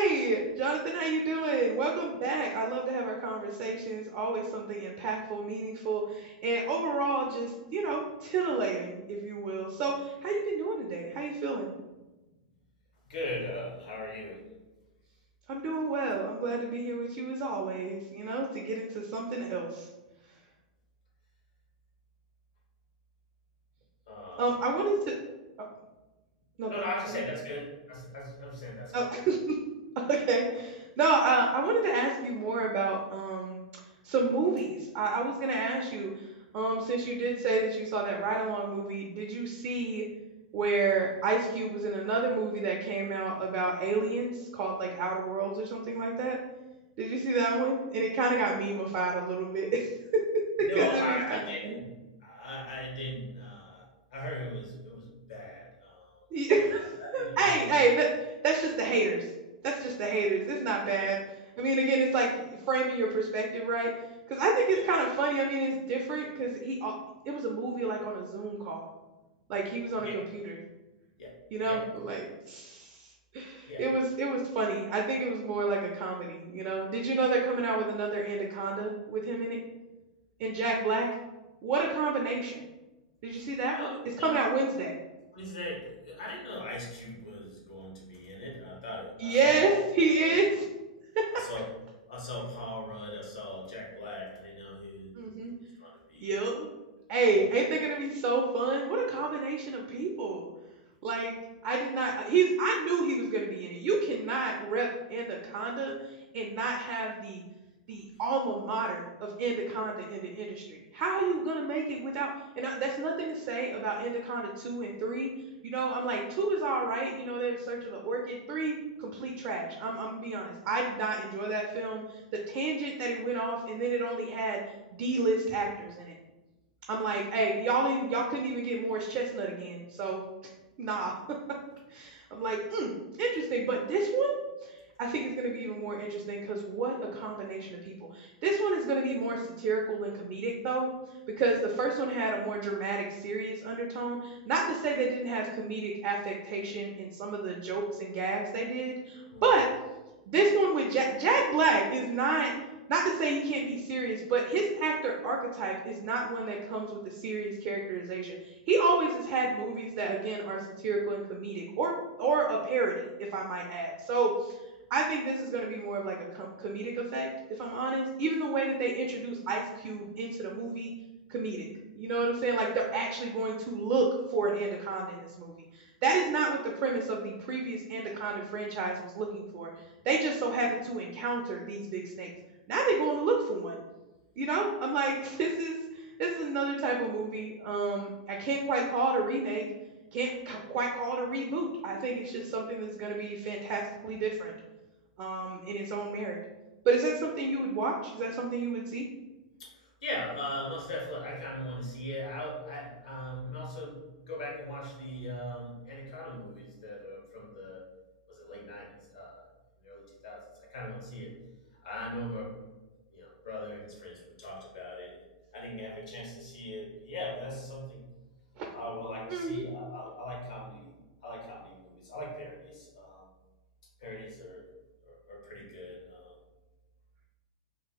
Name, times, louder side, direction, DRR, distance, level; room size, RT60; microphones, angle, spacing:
voice 1, 0.0-11.7 15.5-19.9 24.4-25.1 25.6-25.7 26.6-26.7 27.1-27.2 28.9-29.6 30.0-33.6 34.0-40.0 40.5-46.4 47.0-51.8 56.3-58.1 58.4-59.3 59.6-61.2 61.6-63.9 64.3-66.9 67.2-68.9 69.5-70.6 71.5-79.6 80.4-81.1 81.6-82.6 83.2-83.9 84.2-84.9 89.2-90.6 91.1-91.4 95.2-95.5 96.2-96.7 97.1-100.5 101.0-101.3 101.6-107.4 107.9-112.3 112.6-115.3 115.6-124.6 125.0-126.1 126.9-130.2 130.8-131.2 131.9-140.9 141.4-149.7 150.3-152.5 152.9-161.9 162.2-164.6 164.9-170.9 171.3-171.7 172.0-182.3 182.7-183.8 184.4-189.7 190.1-194.5 195.2-196.4 196.8-199.0 218.6-218.7 219.3-219.6, right 3 dB, 40° right, 0 dB, 0.3 m, -30 dB
voice 2, 13.1-14.4 24.1-24.6 26.7-29.1 50.6-51.9 52.2-56.2 56.6-56.7 57.0-57.7 60.9-61.1 64.7-64.9 70.0-70.2 71.2-71.3 71.6-71.8 73.7-73.9 83.7-84.3 85.3-89.8 90.1-90.4 91.3-91.6 92.1-95.1 95.8-96.3 149.1-149.4 199.6-207.8 208.3-209.4 209.8-210.4 210.7-211.3 211.8-212.5 213.1-215.2 215.5-218.1 218.7-223.3 224.0-224.6 225.1-226.4, left 1 dB, 60° left, -3 dB, 0.9 m, -39 dB
2.7 x 2.7 x 2.2 m, 1.1 s
figure-of-eight pair, 95°, 4 cm